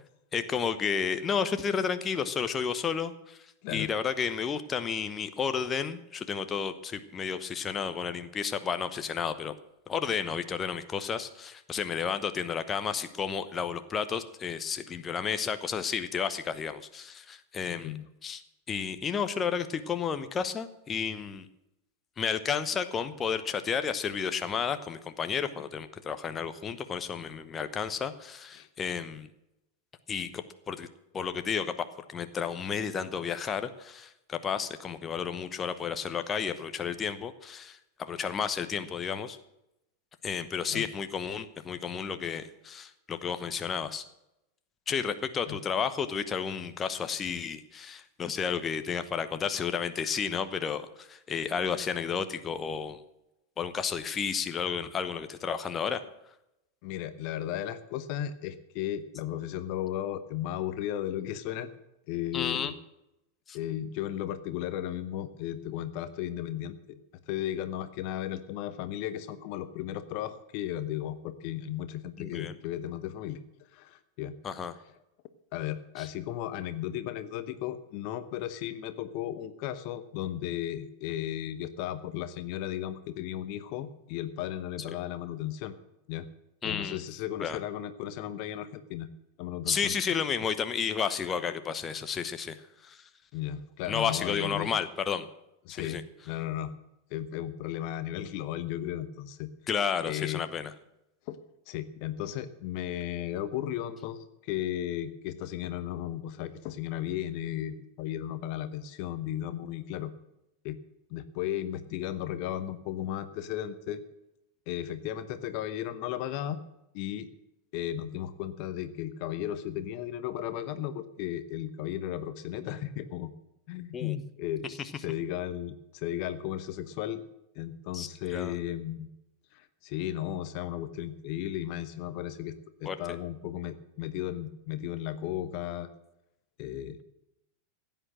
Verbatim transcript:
Es como que, no, yo estoy re tranquilo, solo, yo vivo solo. Y la Claro. verdad que me gusta mi, mi orden. Yo tengo todo, soy medio obsesionado con la limpieza. Bueno, no obsesionado, pero ordeno, ¿viste? Ordeno mis cosas. No sé, me levanto, tiendo la cama, si como, lavo los platos, eh, se- limpio la mesa, cosas así, ¿viste? Básicas, digamos. Em, Entiendo. y, y no, yo la verdad que estoy cómodo en mi casa y mm, me alcanza con poder chatear y hacer videollamadas con mis compañeros cuando tenemos que trabajar en algo juntos, con eso me, me- me alcanza. Em, y co- por, por lo que te digo, capaz, porque me traumé de tanto viajar, capaz, es como que valoro mucho ahora poder hacerlo acá y aprovechar el tiempo, aprovechar más el tiempo, digamos. Eh, pero sí es Claro. muy común, es muy común lo que, lo que vos mencionabas. Che, y respecto a tu trabajo, ¿tuviste algún caso así, no sé, algo que tengas para contar? Seguramente sí, ¿no? Pero eh, algo así anecdótico o, o algún caso difícil o algo, algo en lo que estés trabajando ahora. Mira, la verdad de las cosas es que la profesión de abogado es más aburrida de lo que suena. Mm, Eh, eh, yo en lo particular ahora mismo, eh, te comentaba, estoy independiente. Me estoy dedicando más que nada a ver el tema de familia, que son como los primeros trabajos que llegan, digamos, porque hay mucha gente muy que, bien. que ve temas de familia. Ya. Ajá. A ver, así como anecdótico, anecdótico, no, pero sí me tocó un caso donde eh, yo estaba por la señora, digamos, que tenía un hijo y el padre no le Sí. pagaba la manutención, ¿ya? Eh, no sé Mm, si se claro. conocerá con, con ese nombre ahí en Argentina, la Sí, manutención. sí, sí, es lo mismo. Y, también, y es básico acá que pase eso. Sí, sí, sí. Ya, No claro, no, básico, digo aquí, normal, perdón. Sí, sí, sí. sí, no, no, no, es, es un problema a nivel global, yo creo, entonces. Claro, sí, es una Eh, pena. Sí, entonces me ocurrió entonces que, que esta señora no, o sea, que esta señora viene, el caballero no paga la pensión, digamos, y claro, eh, después investigando, recabando un poco más antecedentes, eh, efectivamente este caballero no la pagaba y eh, nos dimos cuenta de que el caballero sí tenía dinero para pagarlo porque el caballero era proxeneta, digamos, Uh. eh, se dedicaba al, se dedicaba al comercio sexual, Mirá, entonces... Sí, no, o sea, una cuestión increíble y más encima parece que est- estaba fuerte. como un poco met- metido en, metido en la coca. eh,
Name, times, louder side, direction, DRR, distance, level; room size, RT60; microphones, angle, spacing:
voice 1, 0.3-9.5 9.9-18.0 18.2-18.4 18.7-21.5 22.2-29.3 30.1-30.9 31.1-31.7 32.1-39.4 40.2-44.0 44.9-53.0 53.6-56.0 62.3-62.7 63.5-63.6 72.2-72.5 74.4-74.7 76.0-76.1 86.6-87.0 87.4-87.6 89.7-93.1 93.9-95.3 95.7-96.0 99.7-100.7 123.9-124.2 127.9-128.5 132.8-133.0, left 6 dB, 20° left, 10 dB, 0.9 m, -32 dB
voice 2, 17.7-18.0 28.6-28.7 40.7-40.8 45.5-45.6 56.8-61.7 62.1-62.7 63.5-67.0 67.3-73.4 73.7-74.3 75.5-85.7 86.1-86.3 86.6-89.1 89.4-90.0 93.3-94.7 95.7-96.7 97.1-99.5 100.0-100.4 101.3-101.4 101.7-110.1 110.6-110.8 111.1-114.0 114.7-116.6 116.9-117.3 117.7-123.3 123.7-127.2 127.5-129.1 129.5-132.5 132.8-135.9 136.6-137.0, left 12 dB, 45° left, 12 dB, 0.9 m, -35 dB
15.5 x 9.1 x 7.7 m, 0.88 s
figure-of-eight pair, 90°, 0 cm